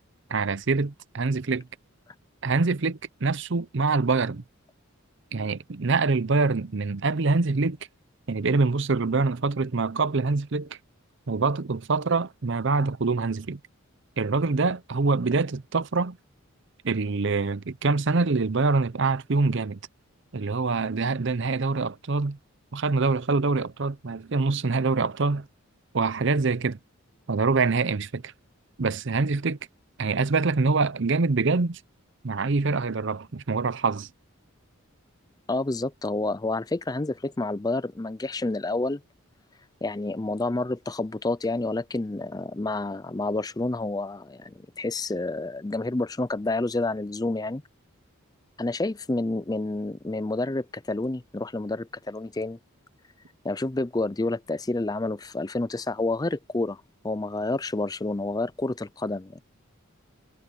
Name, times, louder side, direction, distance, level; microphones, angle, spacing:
voice 1, 0.3-1.7 2.4-4.4 5.3-7.8 8.3-10.8 11.3-13.6 14.2-16.2 16.8-19.8 20.3-22.4 22.7-25.5 25.9-26.8 27.3-28.3 28.8-29.6 30.0-31.8 32.2-34.1, right 3 dB, 55° right, 0.7 m, -25 dB
voice 2, 35.5-39.0 39.8-47.6 48.6-52.6 53.4-59.4, left 2 dB, 15° left, 0.4 m, -29 dB
head